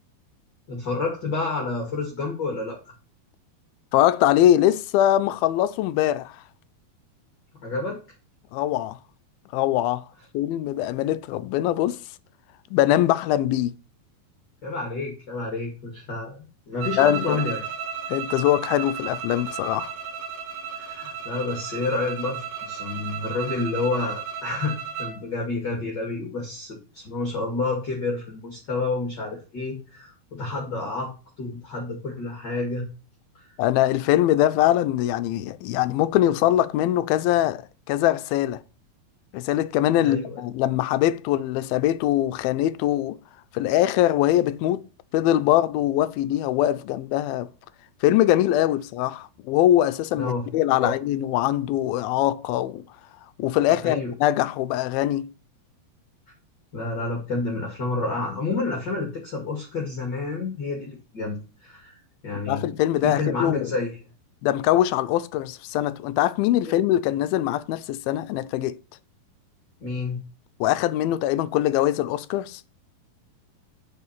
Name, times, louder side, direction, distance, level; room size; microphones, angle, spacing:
voice 1, 0.7-2.8 7.6-8.0 14.6-17.6 20.7-31.1 31.4-32.9 33.3-33.5 40.0-40.3 50.1-50.5 50.8-50.9 53.8-54.1 56.7-61.9 62.2-62.7 63.0-63.9 66.6-66.8 69.8-70.2, left 3 dB, 35° left, 2.1 m, -29 dB
voice 2, 3.9-6.4 8.5-9.0 9.5-10.1 10.3-12.0 12.7-13.7 17.0-17.4 18.1-19.9 33.6-38.6 39.3-43.2 43.5-44.8 45.1-47.5 48.0-52.8 53.4-55.3 62.5-63.7 64.4-68.7 70.6-72.6, left 13 dB, 80° left, 2.3 m, -22 dB
sound 1, 16.8-25.2, right 7 dB, 60° right, 3.0 m, -34 dB
9.2 x 5.6 x 5.8 m
omnidirectional pair, 4.5 m